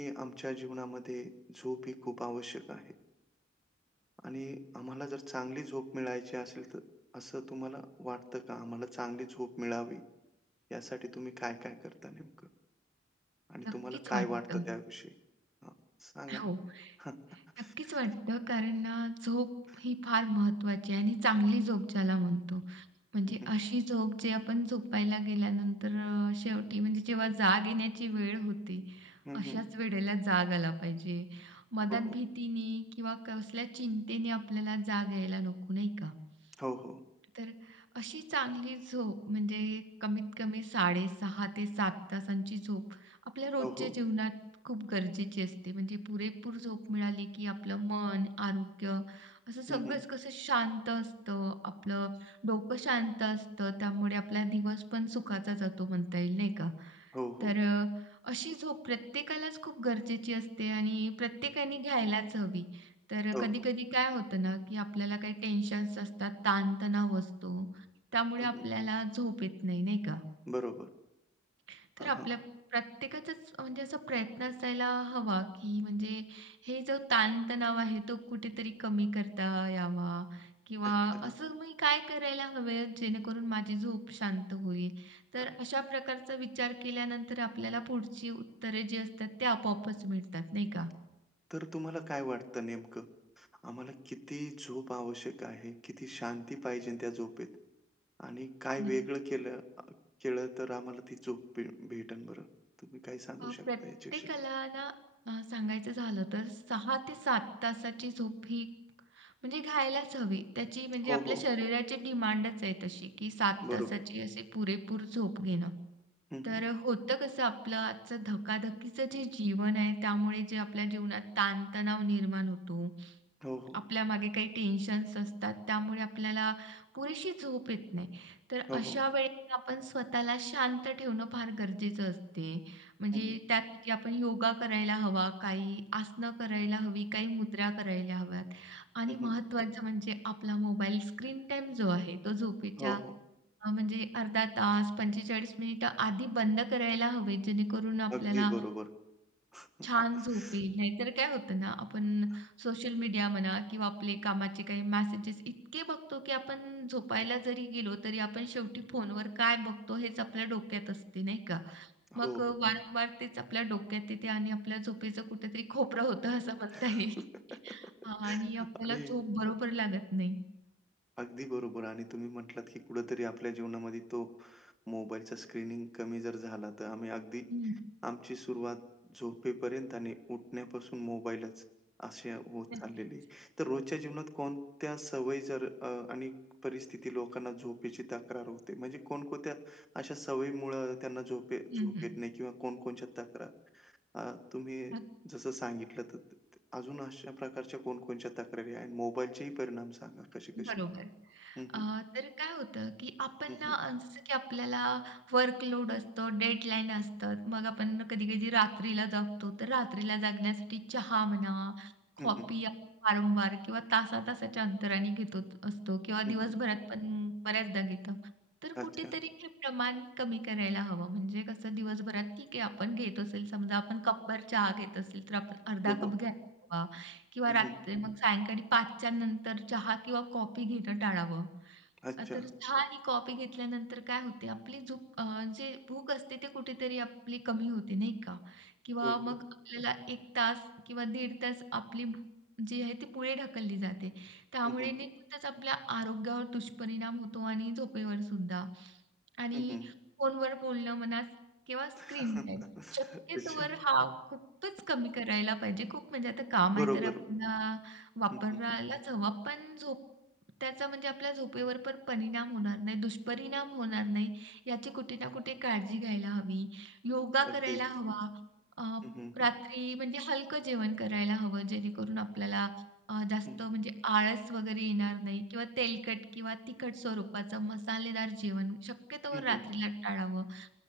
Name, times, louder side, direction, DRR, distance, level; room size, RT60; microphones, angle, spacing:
voice 1, 0.0-2.9 4.2-6.8 7.1-10.0 10.7-12.3 13.5-15.1 15.6-15.7 16.0-16.5 17.0-17.1 17.6-18.0 23.3-23.5 29.2-29.6 31.9-32.1 36.6-37.0 43.6-43.9 49.7-50.0 57.1-57.5 63.3-63.5 68.4-68.7 70.5-70.9 72.0-72.3 81.1-81.3 85.4-85.5 91.5-93.1 93.4-97.5 98.2-99.6 100.2-102.5 102.8-104.3 111.0-111.4 113.6-113.9 116.3-116.6 123.4-123.8 128.7-129.0 133.1-133.4 139.1-139.3 142.8-143.1 148.1-148.9 149.5-149.7 150.4-150.6 162.1-162.5 166.7-167.0 168.2-169.1 171.2-177.4 178.0-178.8 179.1-181.6 182.0-186.3 186.6-194.9 195.2-196.1 196.7-200.7 201.6-201.8 203.5-203.7 212.2-212.5 216.2-216.6 218.7-219.2 225.8-226.1 227.5-227.7 232.0-232.5 239.0-239.4 244.6-244.9 249.5-249.9 252.0-252.4 252.8-253.7 256.7-257.1 258.3-258.4 267.5-267.8 269.0-269.3 273.5-273.6 279.3-279.6, equal, ahead, 6 dB, 1.6 m, -40 dB
voice 2, 13.6-14.6 16.3-17.0 17.8-19.5 19.7-22.9 23.1-36.1 37.4-44.3 44.6-57.1 57.4-57.9 58.2-67.7 68.1-70.2 71.7-72.4 72.7-90.9 98.8-98.9 103.4-103.8 104.1-104.9 105.3-108.7 109.2-115.7 116.4-123.1 123.9-143.0 143.6-148.5 149.8-155.4 155.7-161.9 162.2-167.2 167.7-170.4 177.5-177.7 182.7-182.8 191.7-192.1 194.9-195.0 200.6-201.1 201.3-211.9 212.2-212.7 213.0-218.2 218.6-226.3 226.7-231.8 232.2-240.6 240.9-242.2 242.6-248.9 249.4-249.8 250.2-251.2 251.7-252.6 252.9-260.0 260.6-268.3 268.8-269.0 269.4-272.7 273.1-280.7, right 2 dB, 65° right, 9 dB, 1.8 m, -34 dB
24.5 x 18.0 x 8.2 m, 0.90 s
head